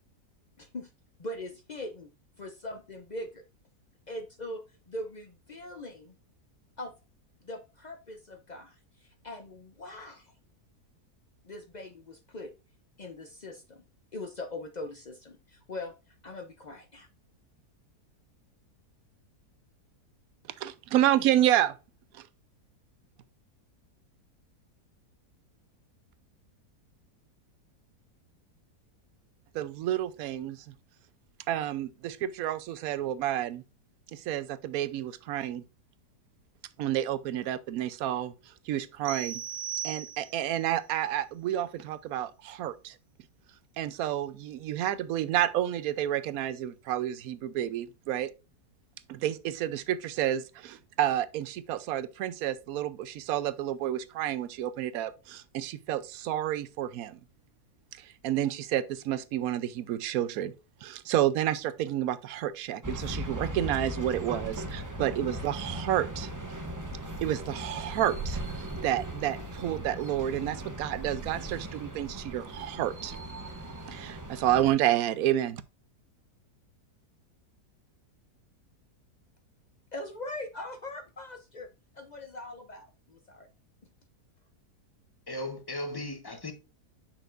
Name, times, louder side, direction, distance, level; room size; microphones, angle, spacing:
voice 1, 0.6-0.9 1.2-2.1 2.4-3.4 4.1-6.1 6.8-6.9 7.4-10.3 11.4-12.5 13.0-13.8 14.1-15.9 16.2-17.1 79.9-81.7 81.9-83.5, left 1 dB, 70° left, 0.4 m, -41 dB
voice 2, 20.6-21.8 22.1-22.3 29.5-30.7 31.5-33.6 34.1-35.6 36.8-38.3 38.7-39.4 39.8-43.0 43.8-48.3 49.1-57.2 58.0-60.5 60.8-66.3 67.2-73.2 73.9-75.6, right 12 dB, 70° right, 1.0 m, -30 dB
sound 1, 39.1-40.6, right 9 dB, 90° right, 1.6 m, -37 dB
sound 2, 62.8-74.7, right 1 dB, 20° right, 0.6 m, -38 dB
voice 3, 85.3-86.5, left 1 dB, 20° left, 0.6 m, -36 dB
7.1 x 5.8 x 2.5 m
omnidirectional pair, 1.7 m